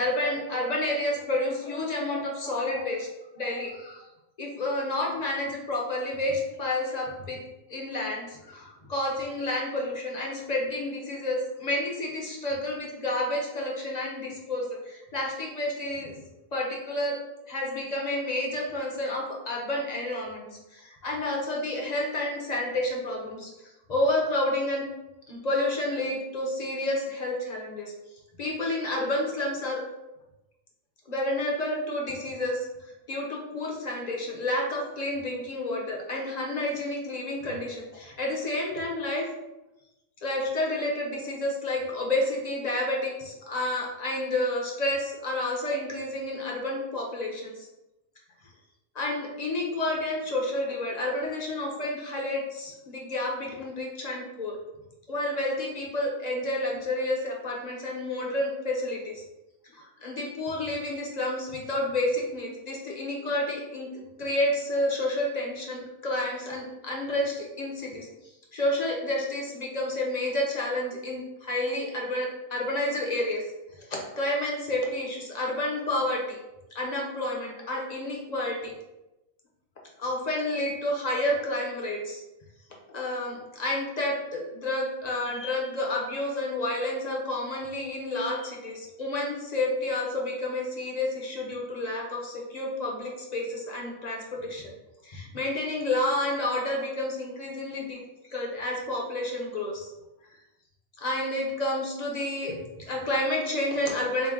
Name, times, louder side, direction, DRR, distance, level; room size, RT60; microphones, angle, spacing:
voice 1, 0.0-3.1 3.4-4.0 4.4-7.4 7.7-16.2 16.5-17.2 17.5-24.9 25.3-27.9 28.4-29.8 31.1-32.7 33.1-39.3 40.2-47.7 48.9-54.5 55.1-59.2 59.7-63.9 64.2-68.1 68.5-73.5 73.9-76.4 76.7-78.7 80.0-82.2 82.9-94.7 95.0-98.0 98.3-99.9 101.0-104.3, left 1 dB, 35° left, -1 dB, 0.8 m, -30 dB
5.1 x 2.2 x 3.6 m, 0.97 s
omnidirectional pair, 1.4 m